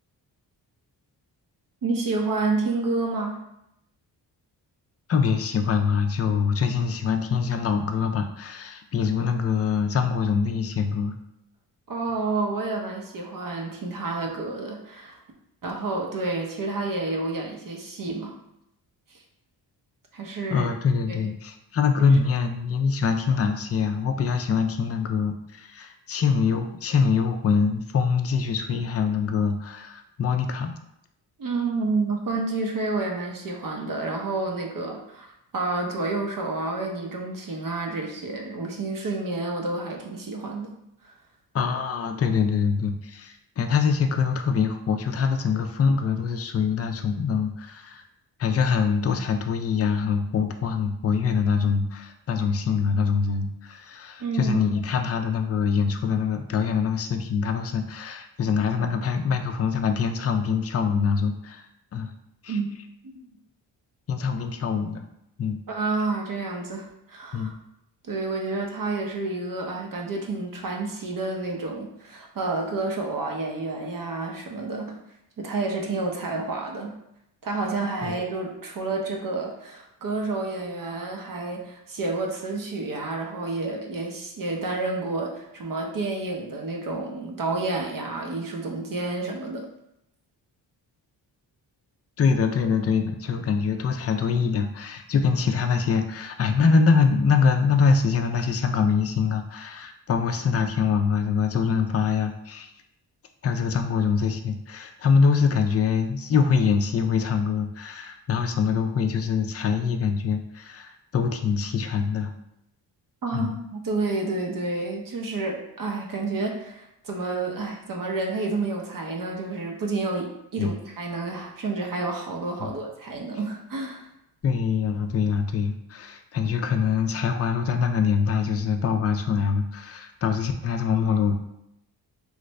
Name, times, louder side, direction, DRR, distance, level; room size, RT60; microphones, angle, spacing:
voice 1, 1.8-3.4 11.9-15.2 15.6-18.3 20.1-20.7 21.1-21.3 31.4-40.7 41.0-41.1 54.2-54.6 62.5-62.7 63.0-63.1 65.7-67.5 68.0-75.0 75.4-76.9 77.4-89.7 113.2-124.1, right 3 dB, 50° right, 1 dB, 0.7 m, -29 dB
voice 2, 5.1-11.2 20.5-30.7 41.5-48.0 48.4-61.6 61.9-62.1 62.4-62.6 64.1-65.1 65.4-65.6 67.3-67.5 78.0-78.1 92.2-102.7 103.4-112.3 113.3-113.6 120.6-120.7 122.6-122.7 124.4-131.3, left 6 dB, 35° left, 6 dB, 0.4 m, -24 dB
3.2 x 2.5 x 3.1 m, 0.79 s
cardioid pair, 75°, 43 cm